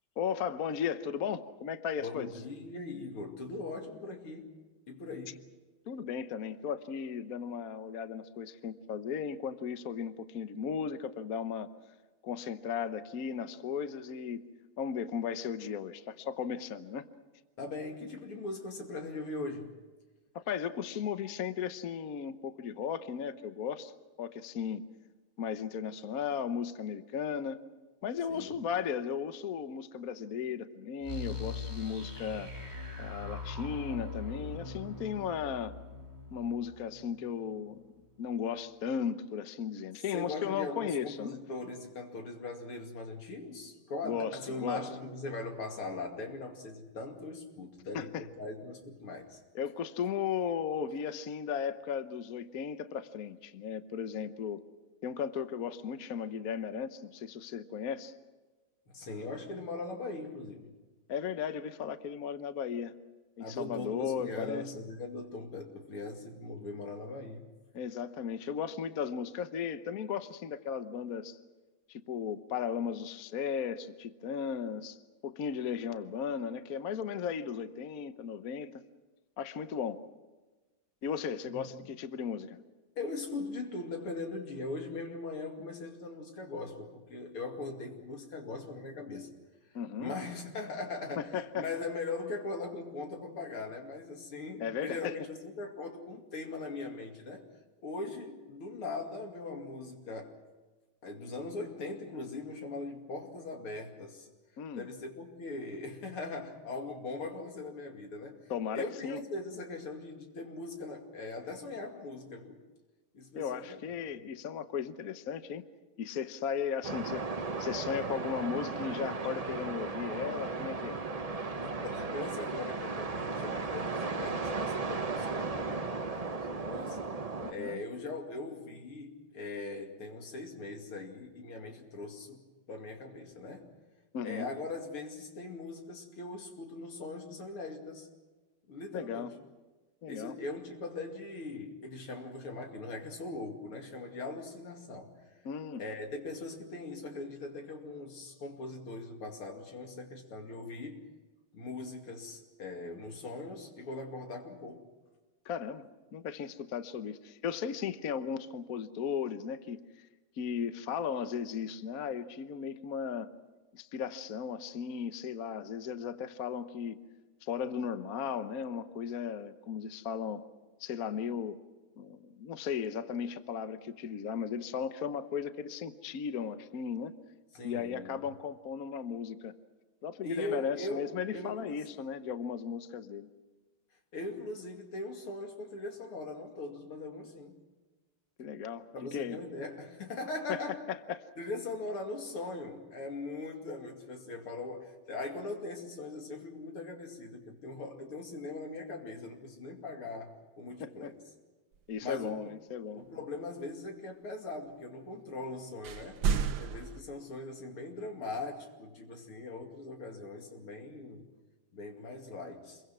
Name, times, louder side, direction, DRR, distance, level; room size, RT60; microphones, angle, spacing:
voice 1, 0.2-2.3 5.9-11.7 12.2-14.5 14.8-17.1 20.3-23.9 24.2-24.9 25.4-27.6 28.0-32.5 33.0-35.8 36.3-37.8 38.2-41.4 44.0-44.9 47.9-48.3 49.5-54.6 55.0-58.1 61.1-62.9 63.4-64.6 67.7-71.4 71.9-75.0 75.2-78.8 79.4-80.0 81.0-82.6 89.7-90.1 91.2-91.7 94.6-95.2 104.6-104.9 108.5-109.2 113.3-115.6 116.0-117.2 117.6-121.0 127.4-127.8 134.1-134.5 138.9-139.3 140.0-140.3 145.4-145.8 155.4-159.9 160.4-163.3 163.7-167.1 167.4-170.4 170.8-171.6 172.0-177.1 177.6-179.5 180.0-183.3 188.4-189.4 190.5-190.6 190.9-191.2 200.8-201.1 201.9-203.0, left 7 dB, 55° left, 11 dB, 1.1 m, -36 dB
voice 2, 2.0-4.5 4.9-5.4 17.6-19.7 28.3-28.6 40.1-49.4 58.9-60.7 63.4-67.4 81.5-81.7 83.0-89.3 90.0-97.4 97.8-100.3 101.0-104.3 104.8-108.4 108.7-112.6 113.1-113.8 121.5-127.0 127.5-132.4 132.7-133.7 134.2-138.1 138.7-139.3 140.1-145.1 145.8-151.0 151.5-154.9 177.5-178.3 180.2-181.8 184.1-187.5 188.9-190.8 191.4-201.2 202.0-202.3 202.9-206.3 206.6-211.2 211.7-212.8, left 3 dB, 90° left, 3 dB, 3.4 m, -40 dB
sound 1, 31.0-37.8, left 4 dB, 10° right, 2.9 m, -42 dB
sound 2, 116.8-127.5, right 4 dB, 50° right, 0.4 m, -35 dB
sound 3, 205.8-207.0, right 6 dB, 70° right, 1.6 m, -30 dB
27.5 x 22.5 x 6.1 m, 1.2 s
omnidirectional pair, 2.3 m